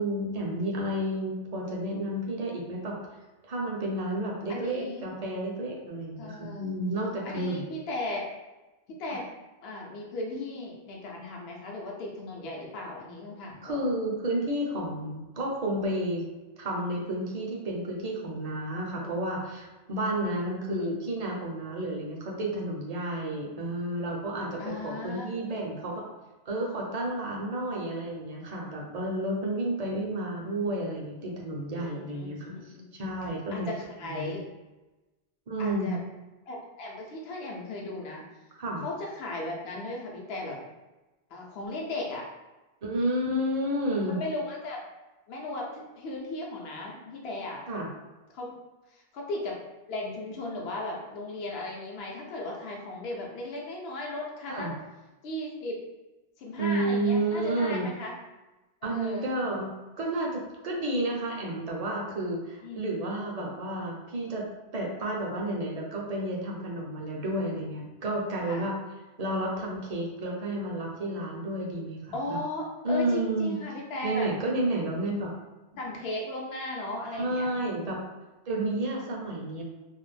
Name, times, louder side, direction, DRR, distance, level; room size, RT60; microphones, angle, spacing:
voice 1, 0.0-2.9 3.4-7.6 13.6-16.3 16.6-26.1 26.5-32.5 32.9-33.7 34.1-34.4 35.5-36.0 38.6-38.8 42.8-44.2 47.7-47.9 54.5-54.7 56.6-57.9 58.8-59.7 60.0-64.5 64.7-68.7 69.2-72.4 72.8-73.6 74.0-75.3 77.1-78.0 78.5-79.6, right 1 dB, 50° right, -2 dB, 0.5 m, -31 dB
voice 2, 4.5-5.1 6.2-6.7 7.2-8.3 8.9-9.3 9.6-13.8 20.6-21.2 24.6-25.3 27.3-27.4 31.7-32.9 33.5-34.5 35.6-36.0 36.5-38.2 38.8-40.6 41.3-42.2 44.1-44.8 45.3-47.8 48.3-48.6 48.9-49.6 49.9-54.7 55.2-55.8 56.4-58.1 58.9-59.3 62.6-62.9 68.4-68.7 72.1-74.3 75.8-77.5, left 2 dB, 75° left, -1 dB, 0.8 m, -36 dB
2.4 x 2.1 x 3.2 m, 1.1 s
omnidirectional pair, 1.1 m